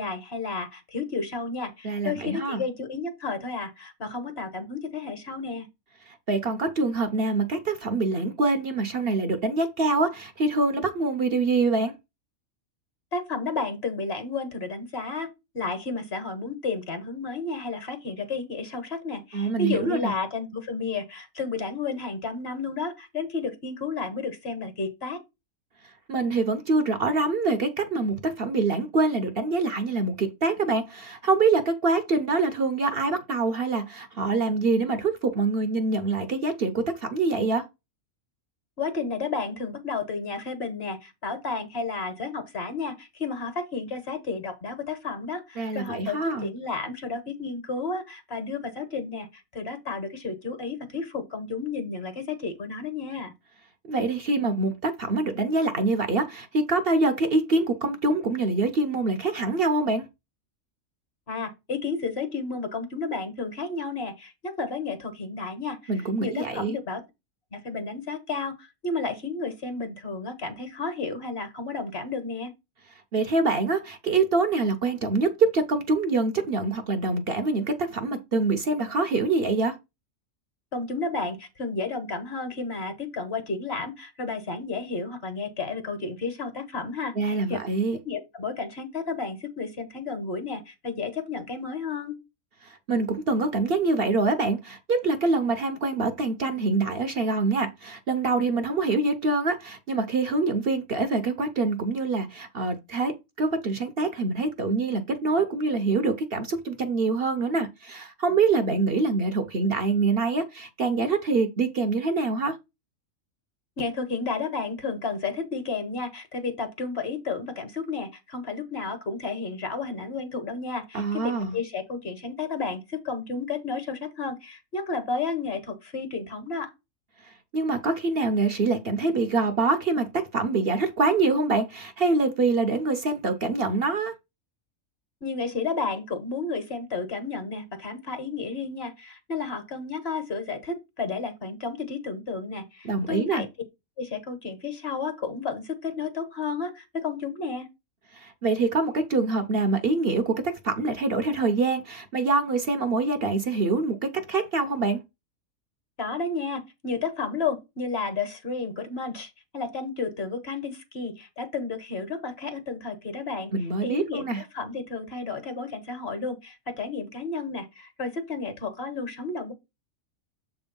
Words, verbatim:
dài hay là thiếu chiều sâu nha. Ra là Đôi vậy khi nó chỉ ha. gây chú ý nhất thời thôi à, mà không có tạo cảm hứng cho thế hệ sau nè. Vậy còn có trường hợp nào mà các tác phẩm bị lãng quên nhưng mà sau này lại được đánh giá cao á, thì thường là bắt nguồn vì điều gì vậy bạn? Tác phẩm đó bạn từng bị lãng quên thường được đánh giá lại khi mà xã hội muốn tìm cảm hứng mới nha, hay là phát hiện ra cái ý nghĩa sâu sắc nè. À, mình Ví dụ hiểu như rồi nè. là tranh của Vermeer từng bị lãng quên hàng trăm năm luôn đó, đến khi được nghiên cứu lại mới được xem là kiệt tác. Mình thì vẫn chưa rõ lắm về cái cách mà một tác phẩm bị lãng quên là được đánh giá lại như là một kiệt tác đó bạn. Không biết là cái quá trình đó là thường do ai bắt đầu hay là họ làm gì để mà thuyết phục mọi người nhìn nhận lại cái giá trị của tác phẩm như vậy vậy? Quá trình này đó bạn thường bắt đầu từ nhà phê bình nè, bảo tàng hay là giới học giả nha, khi mà họ phát hiện ra giá trị độc đáo của tác phẩm đó, Ra là rồi họ vậy tổ chức ha. triển lãm, sau đó viết nghiên cứu á, và đưa vào giáo trình nè, từ đó tạo được cái sự chú ý và thuyết phục công chúng nhìn nhận lại cái giá trị của nó đó nha. Vậy thì khi mà một tác phẩm nó được đánh giá lại như vậy á, thì có bao giờ cái ý kiến của công chúng cũng như là giới chuyên môn lại khác hẳn nhau không bạn? À, ý kiến giữa giới chuyên môn và công chúng đó bạn thường khác nhau nè, nhất là với nghệ thuật hiện đại nha. Mình cũng Nhiều nghĩ tác phẩm vậy. được bảo nhà phê bình đánh giá cao, nhưng mà lại khiến người xem bình thường á, cảm thấy khó hiểu hay là không có đồng cảm được nè. Vậy theo bạn á, cái yếu tố nào là quan trọng nhất giúp cho công chúng dần chấp nhận hoặc là đồng cảm với những cái tác phẩm mà từng bị xem là khó hiểu như vậy vậy? Công chúng đó bạn thường dễ đồng cảm hơn khi mà tiếp cận qua triển lãm, rồi bài giảng dễ hiểu hoặc là nghe kể về câu chuyện phía sau tác phẩm ha. Ra là Hiểu ý vậy. nghĩa và bối cảnh sáng tác đó bạn giúp người xem thấy gần gũi nè, và dễ chấp nhận cái mới hơn. Mình cũng từng có cảm giác như vậy rồi á bạn, nhất là cái lần mà tham quan bảo tàng tranh hiện đại ở Sài Gòn nha. Lần đầu thì mình không có hiểu gì hết trơn á, nhưng mà khi hướng dẫn viên kể về cái quá trình cũng như là, ờ, thế cái quá trình sáng tác thì mình thấy tự nhiên là kết nối cũng như là hiểu được cái cảm xúc trong tranh nhiều hơn nữa nè. Không biết là bạn nghĩ là nghệ thuật hiện đại ngày nay á, càng giải thích thì đi kèm như thế nào ha? Nghệ thuật hiện đại đó bạn thường cần giải thích đi kèm nha, tại vì tập trung vào ý tưởng và cảm xúc nè, không phải lúc nào cũng thể hiện rõ qua hình ảnh quen thuộc đâu nha. Ờ. Cái việc mà chia sẻ câu chuyện sáng tác đó bạn giúp công chúng kết nối sâu sắc hơn, nhất là với á, nghệ thuật phi truyền thống đó. Nhưng mà có khi nào nghệ sĩ lại cảm thấy bị gò bó khi mà tác phẩm bị giải thích quá nhiều không bạn? Hay là vì là để người xem tự cảm nhận nó á? Nhiều nghệ sĩ đó bạn cũng muốn người xem tự cảm nhận nè và khám phá ý nghĩa riêng nha, nên là họ cân nhắc á, giữa giải thích và để lại khoảng trống cho trí tưởng tượng nè. Đồng ý Tuy nè. vậy thì chia sẻ câu chuyện phía sau á, cũng vẫn giúp kết nối tốt hơn á, với công chúng nè. Vậy thì có một cái trường hợp nào mà ý nghĩa của cái tác phẩm lại thay đổi theo thời gian, mà do người xem ở mỗi giai đoạn sẽ hiểu một cái cách khác nhau không bạn? Có đó nha, nhiều tác phẩm luôn như là The Scream của Munch hay là tranh trừu tượng của Kandinsky đã từng được hiểu rất là khác ở từng thời kỳ đó bạn. Mình mới Ý biết nghĩa luôn của nè. tác phẩm thì thường thay đổi theo bối cảnh xã hội luôn, và trải nghiệm cá nhân nè, rồi giúp cho nghệ thuật á, luôn sống động.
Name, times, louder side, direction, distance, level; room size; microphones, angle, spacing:
voice 1, 0.0-5.7 13.1-15.3 15.5-25.2 38.8-53.3 61.3-67.0 67.5-72.5 80.7-87.6 88.0-92.2 113.8-126.7 135.2-143.5 144.0-147.7 156.0-163.5 163.8-169.5, left 4 dB, 50° left, 1.6 m, -32 dB
voice 2, 1.8-2.6 6.1-11.9 19.3-20.1 26.1-37.7 45.6-46.5 53.9-60.1 65.9-66.8 73.1-79.8 87.2-88.0 92.9-112.6 120.9-121.6 127.5-134.1 142.8-143.4 148.1-155.0 163.5-164.4, right 3 dB, 50° right, 1.0 m, -25 dB
7.6 x 3.5 x 5.2 m
omnidirectional pair, 1.4 m